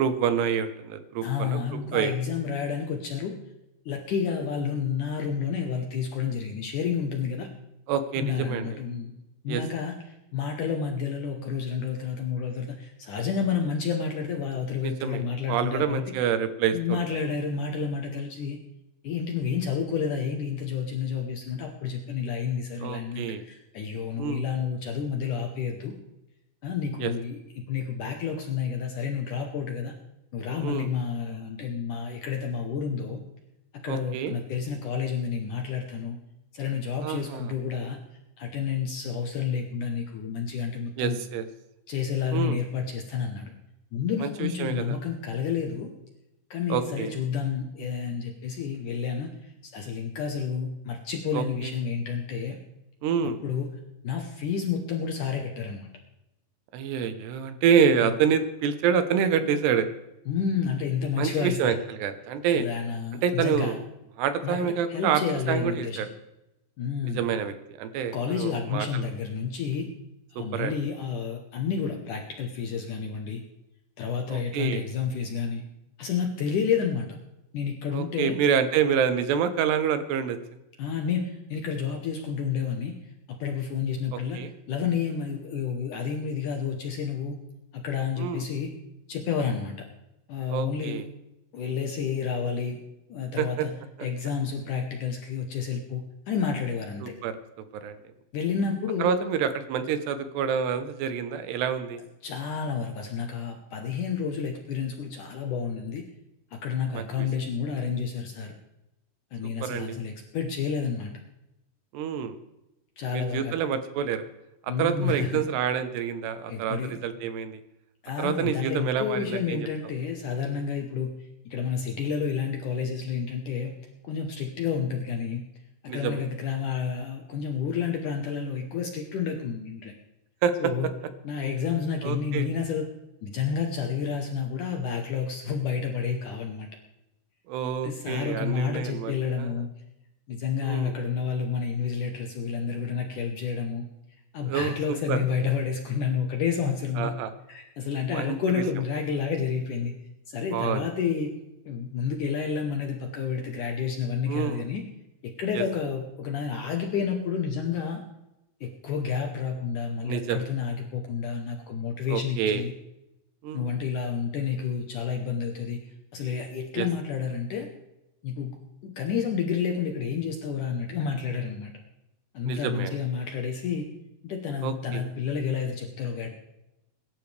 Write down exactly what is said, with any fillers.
Group one అయ్యుంటుంది అది. Group ఆ! వన్నో, group two ఆ అయ్యుంటుంది. ఎగ్జామ్ రాయడానికొచ్చారు. లక్కీగా వాళ్ళు నా రూమ్‌లోనే వాళ్ళు తీసుకోవడం జరిగింది. షేరింగ్ ఉంటుంది గదా! ఓకే. నిజమే ఉన్నారనమాట. అండి. హ్మ్. యెస్. ఉన్నాక మాటల మధ్యలలో ఒకరోజు, రెండు రోజుల తర్వాత, మూడు రోజుల తర్వాత సహజంగా మనం మంచిగా మాట్లాడితే వా అవతలి వ్యక్తి నిజమే. కూడా వాళ్ళు గూడా మాట్లాడుతుంటారు కాబట్టి మంచిగా రిప్లై ఇస్తూ ఉంటారు. మాట్లాడారు. మాటల మాట కలిసి "ఏంటి నువ్వేం చదువుకోలేదా? ఏంటి ఇంత జా చిన్న జాబ్ చేస్తున్నావు?" అంటే అప్పుడు చెప్పాను. "ఇలా అయింది సార్. ఇలా ఓకే. అయిందంటే" "అయ్యో! నువ్వు హ్మ్. ఇలా నువ్వు చదువు మధ్యలో ఆపేయొద్దు. ఆ! నీకు యెస్. ఇప్పుడు నీకు బ్యాక్‌లాగ్స్ ఉన్నాయి గదా! సరే నువ్వు డ్రాప్ ఔట్ గదా! నువ్వు రా మళ్ళీ హ్మ్. మా అంటే మా ఎక్కడైతే మా ఊరుందో అక్కడ ఓకే. నాకు తెలిసిన కాలేజ్ ఉంది. నేను మాట్లాడతాను. సరే నువ్వు జాబ్ ఆహా! చేసుకుంటూ గూడా అటెండెన్స్ అవసరం లేకుండా నీకు మంచిగా అంటే మొత్తం యెస్. యెస్. చేసేలాగా నేను హ్మ్. ఏర్పాటు చేస్తానన్నాడు. ముందు నాకు మంచి కొంచెం విషయమే గదా! నమ్మకం కలగలేదు. కానీ సరే ఓకే. చూద్దాం ఏ అని చెప్పేసి వెళ్ళాను. అసలు ఇంకా అసలు మర్చిపోలేని ఓకే. విషయం ఏంటంటే, హ్మ్. అప్పుడు నా ఫీజ్ మొత్తం కూడా సారే కట్టారన్నమాట. అయ్యయ్యో! అంటే అతనే పిలిచాడు. అతనే కట్టేసాడు. హ్మ్. అంటే ఎంత మంచి మంచివారు విషయం సార్. యాక్చువల్‌గా. అంటే, అది ఆయన అంటే తను నిజంగా మాట సహాయమే బట్ కాకుండా హెల్ప్ ఆర్థిక చేయాలి సాయం అనే గూడా చేశాడు. ఉద్దేశ్యం. హ్మ్. నిజమైన వ్యక్తి. అంటే తను కాలేజ్ అడ్మిషన్ మాటలు దగ్గర నుంచి ఆహ్, సూపరే మళ్ళీ అండి. ఆహ్, అన్నీ గూడా ప్రాక్టికల్ ఫీజెస్ గానివ్వండి, తర్వాత ఓకే. ఎట్లాంటి ఎగ్జామ్ ఫీస్ గాని, అసలు నాకు తెలియలేదన్నమాట. నేనిక్కడుంటే ఓకే. మీరు అంటే మీరది నిజమా? కలా అని గూడా అనుకోని ఉండొచ్చు. ఆ! నేను నేనిక్కడ జాబ్ చేసుకుంటూ ఉండేవాడిని. అప్పుడప్పుడు ఫోను చేసినప్పుడల్లా, ఓకే. "లవణ్ ఏం అదేం ఇది కాదు వచ్చేసేయి నువ్వు అక్కడ" అని హ్మ్. చెప్పేసి చెప్పేవారనమాట. ఆహ్, ఓన్లీ ఓకే. వెళ్ళేసి రావాలి. ఆహ్, తర్వాత ఎగ్జామ్స్, ప్రాక్టికల్స్‌కి వచ్చేసి ఎళ్ళిపో అని మాట్లాడేవారంతే. సూపర్. సూపర్ అండి. ఆ వెళ్ళినప్పుడు తర్వాత మీరు అక్కడ మంచిగా చదువుకోవడం అదంతా జరిగిందా? ఎలా ఉంది? చాలా వరకు అసలు నాకు ఆ పదిహేను రోజుల ఎక్స్‌పీరియన్స్ కూడా చాలా బాగుండింది. అక్కడ నాకు మంచి విషయం. అకామిడేషన్ కూడా అరేంజ్ చేశారు సార్. సూపర్ నేనసలు అండి. అసలు ఎక్స్‌పెక్ట్ చేయలేదన్నమాట. హ్మ్. చాలా మీరు వరకు జీవితంలో అక్కడ మర్చిపోలేరు. ఆ తర్వాత మరి హ్మ్. ఎగ్జామ్స్ రాయడం జరిగిందా? ఆ తర్వాత ఎప్పుడే రిజల్ట్ ఏమైంది? ఆ ఆ! తర్వాత నీ దాంట్లో జీవితం ఎలా ఇంకో విషయం మారిందంటే ఏం చెప్తావు? ఏంటంటే, సాధారణంగా ఇప్పుడు ఇక్కడ మన సిటీలలో ఇలాంటి కాలేజెస్‌లో ఏంటంటే, కొంచెం స్ట్రిక్ట్‌గా ఉంటది కానీ, అక్కడ నిజమే. మనకి గ్రామ కొంచెం ఊర్లాంటి ప్రాంతాలలో ఎక్కువ స్ట్రిక్ట్ ఉండకుండ్రి. సో, నా ఎగ్జామ్స్ నాకెన్ని ఓకే. నేనసలు నిజంగా చదివి రాసినా కూడా బ్యాక్‌లాగ్స్ బయట పడేవి కావన్నమాట. అంటే ఓకే. సార్ ఒక మాట చెప్పి అన్నున్నాయన్నమాట. ఆ! వెళ్ళడము, నిజంగా హ్మ్. అక్కడ ఉన్నవాళ్ళు మన ఇన్విజిలేటర్స్ వీళ్ళందరూ కూడా నాకు హెల్ప్ చేయడము. ఆ ఓహ్! బ్యాక్‌లాగ్స్ అన్నీ సూపర్. బయట పడేసుకున్నాను ఒకటే సంవత్సరంలో. ఆహా! అసలంటే మంచి అనుకోని ఒక విషయం. మిరాకిల్ లాగా జరిగిపోయింది. సరే బావుంది. తర్వాతి ముందుకు ఎలా ఎళ్ళాం అనేది పక్కకు పెడితే గ్రాడ్యుయేషన్ అవన్నీ కాదు హ్మ్. గానీ, ఎక్కడైతే యెస్. ఒక ఒక నా ఆగిపోయినప్పుడు నిజంగా ఎక్కువ గ్యాప్ రాకుండా, మళ్ళీ నిజమే. అక్కడితోనే ఆగిపోకుండా నాకొక మోటివేషన్ ఓకే. ఇచ్చి, హ్మ్. "నువ్వంటే ఇలా ఉంటే నీకు చాలా ఇబ్బందవుతది." అసలు ఎ ఎట్లా యెస్. మాట్లాడారంటే, "నీకు కనీసం డిగ్రీ లేకుండా ఇక్కడ ఏం చేస్తావురా?" అన్నట్టుగా మాట్లాడారనమాట. అంత నిజమే అండి. మంచిగా మాట్లాడేసి అంటే తన తన ఓకే. పిల్లలకి ఎలా అయితే చెప్తారో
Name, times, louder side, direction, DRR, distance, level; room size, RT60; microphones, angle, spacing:
voice 1, 0.0-1.6 1.9-2.1 7.9-8.7 9.5-9.6 14.8-15.2 15.5-17.0 22.8-23.4 24.2-24.4 27.0-27.1 30.6-30.9 33.9-34.3 37.0-37.5 41.0-41.5 42.3-42.6 44.2-44.9 46.7-47.2 51.3-51.7 53.0-53.4 56.7-59.9 61.2-62.7 63.2-63.8 64.2-66.1 67.0-69.1 70.4-70.8 74.3-74.8 77.9-80.4 84.1-84.5 88.2-88.4 90.5-91.0 93.4-93.7 97.0-97.4 97.7-98.0 99.0-102.0 106.9-107.3 109.6-110.0 111.9-112.4 113.1-114.3 114.6-117.6 118.2-119.7 125.9-126.2 130.4-130.7 132.0-132.5 137.5-139.1 139.4-139.5 140.6-140.9 144.4-144.8 145.1-145.2 147.0-147.3 148.1-148.6 150.5-150.9 154.3-154.7 155.5-155.6 160.0-160.5 162.1-162.7 163.4-163.7 166.8-166.9 172.4-173.0 174.6-175.0, right 7 dB, 80° right, 10 dB, 3.1 m, -27 dB
voice 2, 1.2-3.3 3.9-7.5 8.2-9.1 9.4-16.0 16.7-18.6 19.0-26.0 26.6-29.9 30.3-33.2 33.8-36.2 36.5-38.0 38.4-41.2 41.9-43.5 43.9-45.9 46.5-52.6 53.4-53.8 54.0-55.9 58.0-58.1 60.3-61.8 62.5-63.7 64.4-66.1 66.8-67.2 68.1-69.9 70.3-73.4 74.0-75.6 76.0-77.1 77.5-78.4 80.8-83.0 83.3-84.4 84.7-87.4 87.7-88.7 89.1-89.9 90.3-91.1 91.5-92.8 93.1-93.7 94.0-97.1 98.3-99.3 102.2-106.0 106.6-108.5 109.3-111.1 113.0-113.5 114.7-115.4 116.5-117.0 118.0-121.1 121.5-123.7 124.0-125.4 125.9-129.9 130.6-130.9 131.2-132.9 133.2-136.7 137.8-139.7 140.3-143.9 144.3-147.1 147.5-149.9 150.3-151.4 151.7-154.8 155.2-158.0 158.6-162.7 163.5-167.7 168.2-168.6 168.8-171.7 172.3-173.9 174.2-176.3, left 6 dB, 65° left, 3 dB, 2.1 m, -30 dB
23.0 x 12.5 x 3.4 m, 0.91 s
omnidirectional pair, 4.9 m